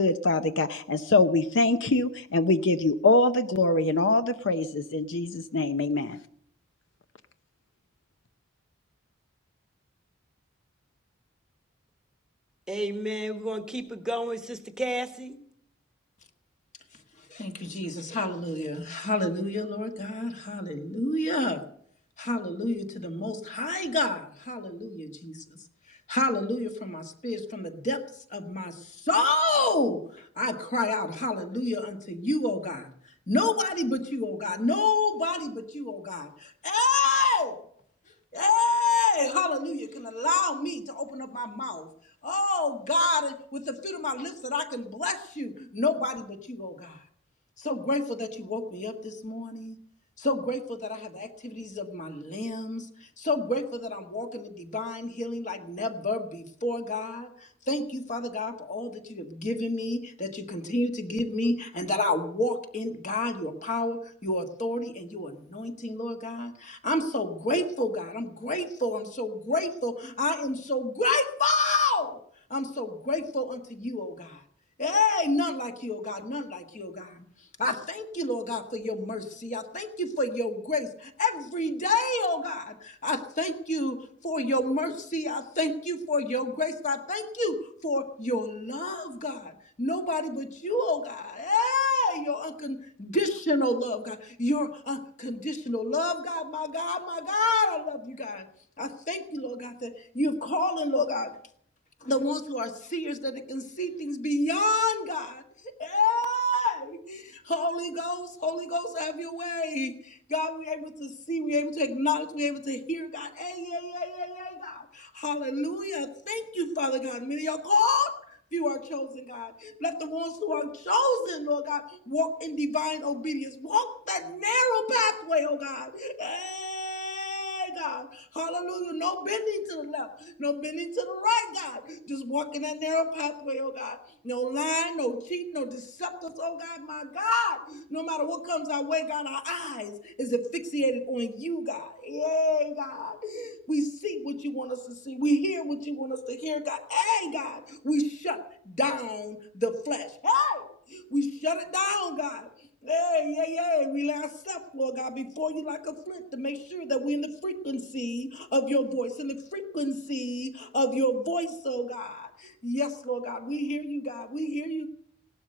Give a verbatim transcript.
Father God. And so we thank you and we give you all the glory and all the praises in Jesus' name. Amen. Amen. We're going to keep it going, Sister Cassie. Thank you, Jesus. Hallelujah. Hallelujah, Lord God. Hallelujah. Hallelujah to the Most High God. Hallelujah, Jesus. Hallelujah from my spirits, from the depths of my soul. I cry out, hallelujah, unto you, oh God. Nobody but you, oh God. Nobody but you, oh God. Hey! Hey! Hallelujah. Can allow me to open up my mouth. Oh God, with the fruit of my lips that I can bless you. Nobody but you, oh God. So grateful that you woke me up this morning. So grateful that I have the activities of my limbs. So grateful that I'm walking in divine healing like never before, God. Thank you, Father God, for all that you have given me, that you continue to give me, and that I walk in, God, your power, your authority, and your anointing, Lord God. I'm so grateful, God. I'm grateful. I'm so grateful. I am so grateful. I'm so grateful unto you, oh God. Hey, none like you, oh God. None like you, oh God. I thank you, Lord God, for your mercy. I thank you for your grace every day, oh God. I thank you for your mercy. I thank you for your grace. I thank you for your love, God. Nobody but you, oh God. Hey, your unconditional love, God. Your unconditional love, God. My God, my God, I love you, God. I thank you, Lord God, that you're calling, Lord God, the ones who are seers, that they can see things beyond, God. Hey! Holy Ghost, Holy Ghost, have your way. God, we're able to see, we're able to acknowledge, we're able to hear, God. Hey, hey, hey, hey, hey, God. Hallelujah. Thank you, Father God. Many are called, few are chosen, God. Let the ones who are chosen, Lord God, walk in divine obedience. Walk that narrow pathway, oh God. Hey, God. Hallelujah. No bending to the left, no bending to the right, God. Just walking that narrow pathway, oh God. No lying, no cheating, no deceptors, oh God, my God. No matter what comes our way, God, our eyes is asphyxiated on you, God. Yeah, God. We see what you want us to see. We hear what you want us to hear, God. Hey, God. We shut down the flesh. Hey, we shut it down, God. Hey, yeah, yeah. We lay ourselves, Lord God, before you like a flint to make sure that we're in the frequency of your voice, in the frequency of your voice, oh God. Yes, Lord God, we hear you, God. We hear you.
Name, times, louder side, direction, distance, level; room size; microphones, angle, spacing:
voice 1, 0.0-6.2, left 2 dB, 65° left, 0.6 m, -24 dB
voice 2, 12.7-15.4, right 1 dB, 5° right, 1.2 m, -32 dB
voice 3, 17.3-21.6 22.2-25.6 25.9-28.0 28.3-32.9 33.3-37.6 38.3-41.9 42.2-47.0 47.6-49.7 50.2-52.9 53.2-72.2 72.5-74.4 74.8-77.2 77.6-84.0 84.2-98.5 98.8-101.3 102.0-134.0 134.2-148.4 148.6-152.5 152.8-164.9, left 2 dB, 35° left, 1.5 m, -29 dB
17.0 x 12.0 x 6.6 m
head